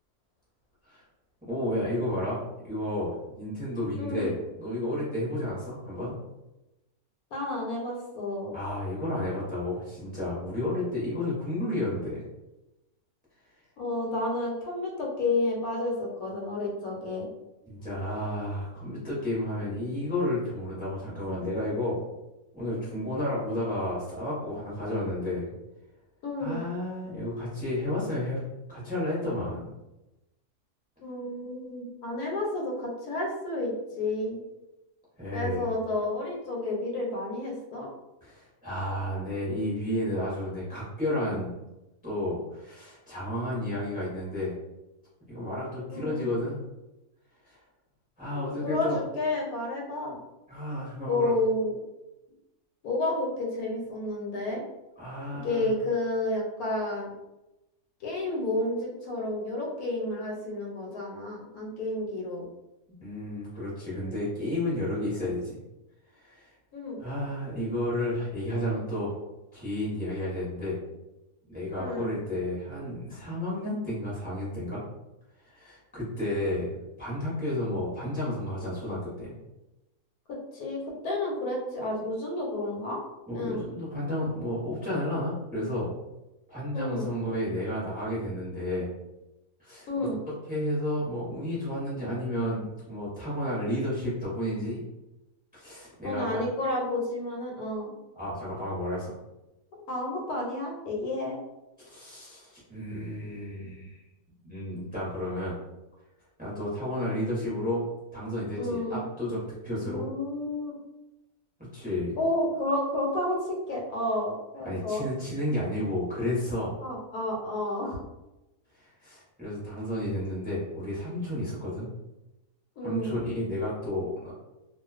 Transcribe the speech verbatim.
오, 야, 이거 봐라. 이거 닌텐도 위인데, 응, 너 이거 어릴 때 해보지 않았어? 한번? 난 안 해봤어. 아, 이걸 안 해봤다고? 진짜, 우리 어릴 때 이거는 국룰이었는데. 어, 나는 컴퓨터 게임에 빠졌었거든, 어릴 적에. 진짜, 아, 컴퓨터 게임 하면 이, 이거를 좀 모른다고? 잠깐만, 내가 이거 오늘 중고나라 보다가 싸갖고 하나 가져왔는데, 응, 아, 이거 같이 해봤어요. 해, 같이 할라 했더만. 음, 안 해봤어도 같이 할 수 있지. 에이, 그래서 너 어릴 적에 일을 많이 했어? 아, 내 이 위에는 아주 내 각별한 또 장황한 이야기가 있는데, 이거 말하면 또 응, 길어지거든? 아, 어떻게 좀, 들어줄게, 말해봐. 아, 잠깐 뭐라, 뭐, 뭐가 그렇게 재밌었는데? 이게 아, 그 약간 게임 모음집처럼 여러 게임을 할 수 있는 거잖아. 한 게임기로. 음, 그렇지. 근데 게임은 여러 개 있어야 되지. 응, 아, 이거를 얘기하자면 또 긴 이야기가 되는데, 내가 응, 어릴 때 한 삼 학년 때인가 사 학년 때인가? 그때 반 학교에서 뭐 반장 선거하잖아, 초등학교 때. 그치. 그때는 그랬지. 아직 요즘도 그런가? 뭐 응, 요즘도 반장 뭐 없지 않을라나? 그래서 반장 응, 선거에 내가 나가게 됐는데, 응, 어떻게 해서 뭐 운이 좋았는지 아니면 뭐 타고난 리더십 덕분인지 그건 내가 막, 아닐 거라 보지만은, 어. 아, 잠깐 방금 뭐라 했어? 아무것도 아니야. 얘기해. 음, 음, 일단 그러면 내가 또 타고난 리더십으로 당선이 됐지. 응, 압도적 득표수로. 음, 그렇지. 오, 그렇, 그렇다고 칠게. 어, 아니, 그래서, 치는, 치는 게 아니고, 그랬어. 어, 어, 어, 그래서 당선이 됐는데, 우리 삼촌이 있었거든? 음, 삼촌이 내가 또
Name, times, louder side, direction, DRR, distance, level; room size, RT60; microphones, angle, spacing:
voice 1, 1.5-6.2 8.5-12.2 17.7-22.0 22.5-25.5 26.4-28.4 28.7-29.6 35.2-35.7 38.2-41.5 42.0-44.6 45.3-46.6 47.4-47.6 48.2-49.0 50.5-51.3 55.0-55.7 63.0-65.6 66.2-66.5 67.0-69.1 69.5-70.8 71.5-74.8 75.5-76.7 77.0-79.3 83.3-85.9 86.5-88.9 89.6-90.1 90.5-94.8 95.5-96.4 98.1-99.1 101.8-104.0 104.4-105.6 106.4-107.8 108.1-110.1 111.7-112.2 114.6-116.7 118.8-121.9 122.8-124.3, left 1 dB, 10° right, -8 dB, 0.7 m, -32 dB
voice 2, 4.0-4.3 7.3-8.5 13.8-17.3 26.2-26.6 31.0-34.4 35.3-37.9 45.9-46.3 48.6-50.2 51.0-51.8 52.8-54.6 55.3-57.1 58.0-62.5 66.7-67.0 71.8-72.1 80.3-83.0 83.3-83.7 86.7-87.1 89.9-90.2 96.0-97.9 99.7-101.4 108.6-109.1 109.8-110.7 112.2-115.0 116.8-118.0 122.8-123.3, left 2 dB, 80° left, -1 dB, 1.1 m, -31 dB
2.4 x 2.3 x 2.3 m, 0.97 s
omnidirectional pair, 1.6 m